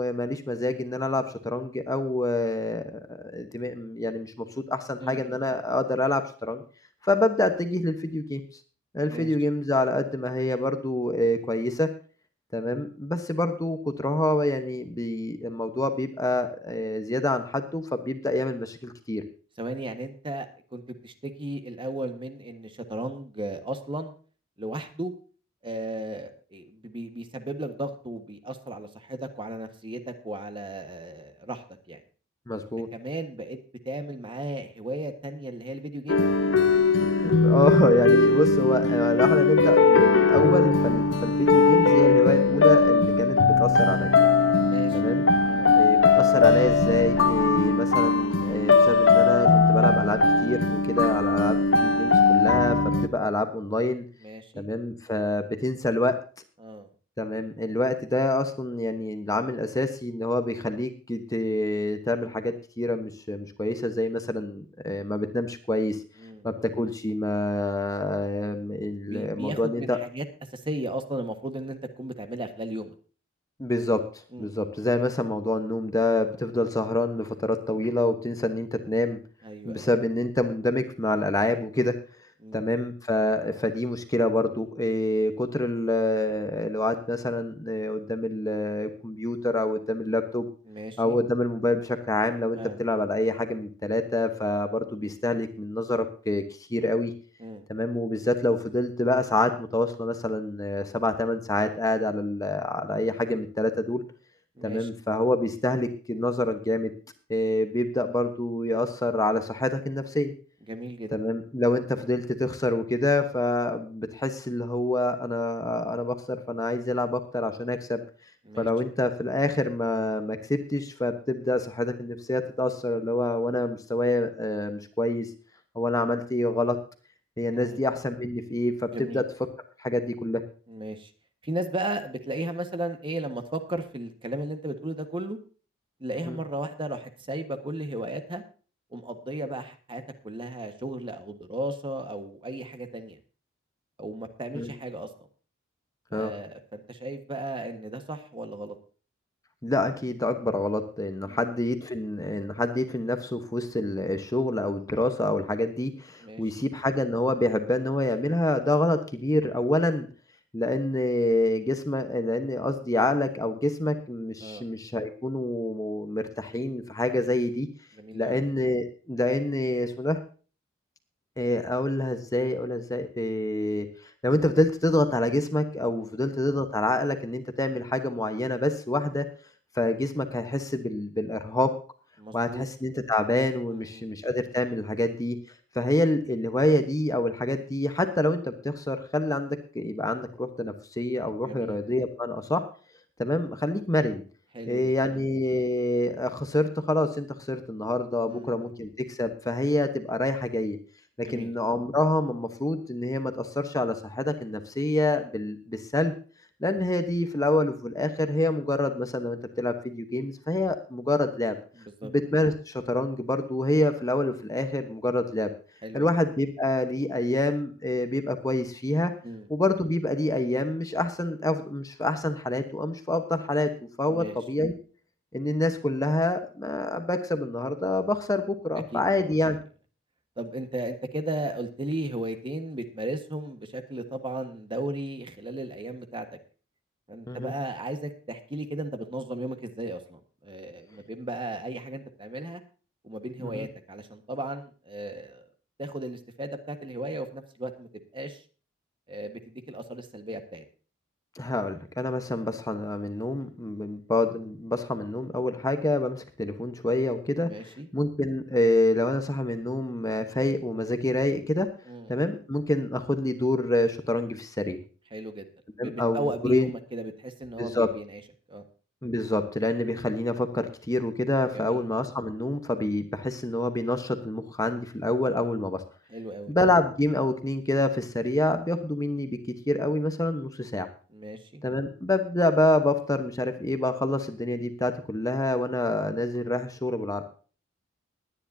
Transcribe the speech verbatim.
ما ليش مزاج إن أنا ألعب شطرنج أو دما يعني مش مبسوط أحسن حاجة إن إمم. أنا أقدر ألعب شطرنج، فبابدأ أتجه للفيديو games. الفيديو ماشي. games على قد ما هي برضه آآ كويسة تمام، بس برضه كترها يعني بي الموضوع بيبقى آآ زيادة عن حدُّه، فبيبدأ يعمل مشاكل كتير. ثواني يعني أنت كنت بتشتكي الأول من إن الشطرنج أصلًا لوحده آآ ب بي بيسبب لك ضغط وبيأثّر على صحتك وعلى نفسيتك وعلى آه، راحتك يعني، أنت مضبوط. كمان بقيت بتعمل معاه هواية تانية اللي هي الفيديو games؟ آه، يعني بُص هو آآ لو إحنا نبدأ من الأول فال فالفيديو games هي الهواية الأولى اللي كانت بتأثّر عليَّ ماشي، تمام، آه، آآ بتأثّر عليَّ إزاي، آآ مثلًا آآ بسبب إن أنا كنت بالعب ألعاب كتير وكده على ألعاب الفيديو games كلّها، فبتبقى ألعاب أونلاين ماشي، تمام، فبتنسى الوقت آه، تمام، الوقت ده أصلًا يعني العامل الأساسي إن هو بيخلّيك ت تعمل حاجات كتيرة مش مش كويسة، زي مثلًا آآ ما بتنامش كويس، إمم، ما بتاكلش، ما م بي الموضوع إن بياخد من أنت حاجات أساسية أصلًا المفروض إن أنت تكون بتعملها خلال يومك، بالضبط، إمم، بالضبط، زي مثلًا موضوع النوم ده بتفضل سهران لفترات طويلة وبتنسى إن أنت تنام، أيوه، أيوه، بسبب إن أنت مندمج مع الألعاب وكده إمم، تمام، ف فدي مشكلة برضه، آآ كتر ال القعاد مثلًا آآ قدّام ال الكمبيوتر أو قدّام اللابتوب أو ماشي، قدّام الموبايل بشكل عام، لو أنت آه، بتلعب على أي حاجة من التلاتة فبرضه بيستهلك من نظرك كتير أوي إمم، تمام، وبالذات لو فضلت بقى ساعات متواصلة مثلًا سبع، تمن ساعات قاعد على ال على أي حاجة من التلاتة دول تمام، ماشي، فهو بيستهلك نظرك جامد، آآ بيبدأ برضه يأثّر على صحتك النفسية جميل جدًا، تمام، لو أنت فضلت تخسر وكده فبتحس اللي هو أنا أنا باخسر فأنا عايز ألعب أكتر عشان أكسب، فلو ماشي، أنت في الآخر ما ما كسبتش فبتبدأ صحتك النفسية تتأثّر، اللي هو هو أنا مستوايا آآ مش كويس، هو أنا عملت إيه غلط؟ هي الناس إمم، دي أحسن منّي في إيه؟ فبتبدأ جميل. تفكّر في الحاجات دي كلّها. ماشي. في ناس بقى بتلاقيها مثلًا إيه، لمّا تفكّر في الكلام اللي أنت بتقوله ده كُلّه، تلاقيها اهم. مرّة واحدة راحت سايبة كل هواياتها ومقضيّة بقى حياتها كُلّها شُغل أو دراسة أو أي حاجة تانية، أو ما بتعملش إمم. حاجة أصلًا. ف آه. فأنت شايف بقى إن ده صح والّا غلط؟ لأ أكيد ده أكبر غلط، إن إمم. حد يدفن إن حد يدفن نَفْسه في وسط ال الشغل أو الدراسة أو الحاجات دي، ماشي. ويسيب حاجة إن هو بيحبها إن هو يعملها، ده غلط كبير أولًا لإن جسم لإن قصدي عقلك أو جسمك مش آه. مش هيكونوا مرتاحين في حاجة زي دي، جميل أوي. لإن لإن اسمه ده آآ أقولها إزاي، أقولها إزاي، آآ لو أنت فضلت تضغط على جسمك أو فضلت تضغط على عقلك إن أنت تعمل حاجة معيّنة بس واحدة، فجسمك هيحس بال بالإرهاق، مضبوط. وهتحس إن أنت تعبان إمم، ومش إمم. مش قادر تعمل الحاجات دي، فهي ال الهواية دي أو الحاجات دي حتى لو أنت بتخسر خلّي عندك يبقى عندك روح تنافسية أو روح جميل. رياضية بمعنى أصح، تمام، خلّيك مرن، آآ حلو جدًا. يعني خسرت خلاص أنت خسرت النهارده، بكرة إمم. ممكن تكسب، فهي تبقى رايحة جاية. جميل. لكن عمرها ما المفروض إن هي ما تأثّرش على صحتك النفسية بال بالسلب، لإن هي دي في الأول وفي الآخر هي مجرّد مثلًا لو أنت بتلعب video games فهي مجرّد لعبة، بالضبط. بتمارس شطرنج برضه هي في الأول وفي الآخر مجرّد لعبة، حلو جدًا. الواحد بيبقى ليه أيام آآ بيبقى كويس فيها، إمم. وبرضه بيبقى ليه أيام مش أحسن أف مش في أحسن حالاته أو مش في أفضل حالاته، فهو ماشي. الطبيعي إن الناس كلّها ما باكسب النهارده باخسر بُكرة، أكيد فعادي طبعًا، يعني. أيوه، أيوه. طب أنت أنت كده قُلت لي هوايتين بتمارسهم بشكل طبعًا دوري خلال الأيام بتاعتك، فأنت اهم. بقى عايزك تحكي لي كده أنت بتنظّم يومك إزاي أصلًا؟ آآ ما بين بقى أي حاجة أنت بتعملها وما بين اهم. هواياتك، علشان طبعًا آآ تاخد الاستفادة بتاعة الهواية وفي نفس الوقت ما تبقاش آآ بتدّيك الآثار السلبية بتاعتها. هاقول لك، أنا مثلًا باصحى من النوم ب باقعد باصحى من النوم أول حاجة بامسك التليفون شوية وكده، ماشي. ممكن آآ لو أنا صاحي من النوم آه، فايق ومزاجي رايق كده إمم. تمام، ممكن آخُد لي دور آه، شطرنج في السريع حلو جدًا. ب تمام، أو بتفوّق بيه دورين يومك كده، بتحس إن هو بي بالضبط. بينعشك. آه. بالضبط، لإن بيخلّيني أفكّر كتير وكده، فأول جميل. ما أصحى من النوم فبي باحس إن هو بينشّط المُخ عندي في الأول أول ما باصحى، حلو أوي. بالعب game أو اتنين كده في السريع بياخدوا منّي بالكتير أوي مثلًا نُص ساعة، ماشي. تمام، بابدأ بقى بافطر مش عارف إيه، باخلّص الدنيا دي بتاعتي كلّها وأنا نازل رايح الشغل بالعربية.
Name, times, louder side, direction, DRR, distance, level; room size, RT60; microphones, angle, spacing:
voice 1, 0.0-6.6 7.0-8.4 8.9-11.9 12.5-19.2 32.5-32.9 37.0-44.1 44.9-45.2 45.7-54.0 54.6-56.2 57.2-66.0 66.4-70.0 73.6-79.2 79.6-82.0 82.5-90.5 91.0-96.4 96.7-97.1 97.7-104.0 104.6-106.9 107.3-110.3 111.1-118.0 118.6-125.3 125.7-126.8 127.4-129.2 129.8-130.4 136.3-136.4 144.5-144.7 146.1-146.3 149.6-160.1 160.5-167.7 168.1-170.2 171.4-173.9 174.2-179.3 179.7-181.7 182.3-185.4 185.7-192.6 193.2-194.2 194.7-200.8 201.2-206.1 206.6-211.6 212.0-215.5 215.9-219.1 219.5-223.7 224.0-224.7 225.3-229.6 237.3-237.5 243.4-243.7 251.3-261.7 262.1-264.8 265.8-266.7 267.6-267.9 269.0-275.8 276.5-279.4 279.7-280.9 281.6-287.2, left 1 dB, 20° left, 8 dB, 1.1 m, -27 dB
voice 2, 5.0-5.6 9.0-9.3 19.6-24.1 24.6-25.1 25.6-32.0 32.9-33.6 33.8-36.3 44.6-45.0 45.4-45.9 54.2-54.7 56.6-56.9 66.2-66.9 69.0-70.2 70.5-72.9 74.3-74.5 79.4-79.9 82.4-82.6 90.7-91.2 92.6-92.8 97.4-97.6 104.6-104.9 110.7-111.1 118.4-118.7 127.5-127.8 128.9-129.2 130.7-131.1 131.4-135.4 136.0-138.4 138.9-143.2 144.0-145.3 146.1-148.7 151.3-151.4 156.2-156.6 164.4-164.7 168.0-168.4 176.0-176.1 182.2-182.6 183.7-184.1 191.4-191.8 194.5-195.2 198.3-198.7 201.2-201.5 211.7-212.1 215.8-216.1 219.2-219.5 224.1-224.4 228.9-229.4 230.4-236.3 237.1-242.6 243.0-245.4 245.8-248.4 249.1-250.6 257.4-257.9 261.9-262.1 265.1-265.5 265.8-268.2 268.5-268.6 271.5-271.8 276.1-276.5 281.1-281.6, right 1 dB, 25° right, 8 dB, 1.4 m, -35 dB
sound 1, 36.1-53.1, left 4 dB, 70° left, 1.1 m, -19 dB
20.5 x 9.9 x 2.7 m, 0.37 s
head